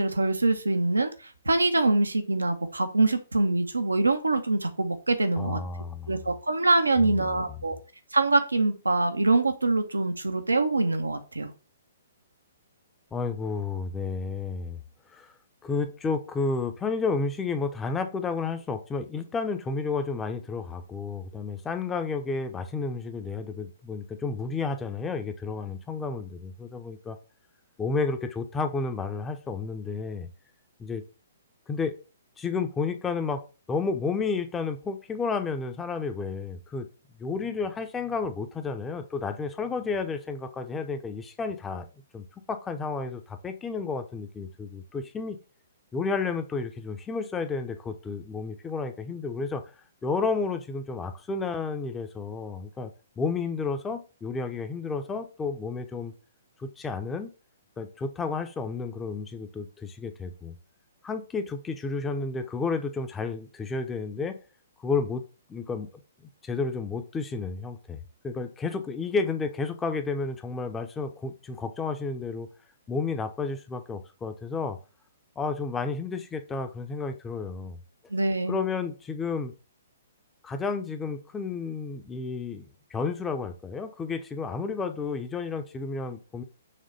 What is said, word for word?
덜 쓸 수 있는 편의점 음식이나 뭐 가공식품 위주 뭐 이런 걸로 좀 자꾸 먹게 되는 것 같아요. 아. 그래서 컵라면이나 음. 뭐 삼각김밥 이런 것들로 좀 주로 때우고 있는 것 같아요. 아이고 네. 그쪽 그 편의점 음식이 뭐 다 나쁘다고는 할 수 없지만 일단은 조미료가 좀 많이 들어가고 그다음에 싼 가격에 맛있는 음식을 내야 되다 보니까 좀 무리하잖아요, 이게 들어가는 첨가물들이. 그러다 보니까 몸에 그렇게 좋다고는 말을 할 수 없는데 인제 근데 지금 보니까는 막 너무 몸이 일단은 포 피곤하면은 사람이 왜 그 요리를 할 생각을 못 하잖아요. 또 나중에 설거지해야 될 생각까지 해야 되니까 이게 시간이 다 좀 촉박한 상황에서 다 뺏기는 것 같은 느낌이 들고 또 힘이 요리하려면 또 이렇게 좀 힘을 써야 되는데 그것도 몸이 피곤하니까 힘들고 그래서 여러모로 지금 좀 악순환이라서 그러니까 몸이 힘들어서 요리하기가 힘들어서 또 몸에 좀 좋지 않은 그러니까 좋다고 할 수 없는 그런 음식을 또 드시게 되고 한 끼 두 끼 줄이셨는데 그거라도 좀 잘 드셔야 되는데 그걸 못 그러니까 제대로 좀 못 드시는 형태. 그러니까 계속 그 이게 근데 계속 가게 되면은 정말 말씀 고 지금 걱정하시는 대로 몸이 나빠질 수밖에 없을 것 같아서 '아 좀 많이 힘드시겠다.' 그런 생각이 들어요. 네. 그러면 지금 가장 지금 큰 이 변수라고 할까요? 그게 지금 아무리 봐도 이전이랑 지금이랑 보면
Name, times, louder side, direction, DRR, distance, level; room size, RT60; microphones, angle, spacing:
voice 1, 0.0-5.6 6.1-7.7 8.1-11.5 78.1-78.6, right 2 dB, 80° right, 8 dB, 1.1 m, -24 dB
voice 2, 5.4-6.1 7.0-7.4 13.1-14.8 15.1-15.3 15.6-27.2 27.8-30.3 30.8-31.0 31.7-31.9 32.4-33.4 33.7-36.9 37.2-41.8 42.1-45.4 45.9-49.6 50.0-52.9 53.2-56.1 56.6-57.3 57.8-60.5 61.0-64.4 64.8-65.2 65.5-65.9 66.4-72.5 72.9-74.8 75.4-77.8 78.5-79.5 80.4-86.4, left 4 dB, 10° left, 8 dB, 0.9 m, -31 dB
6.6 x 3.2 x 5.3 m, 0.33 s
figure-of-eight pair, 120°, 0 cm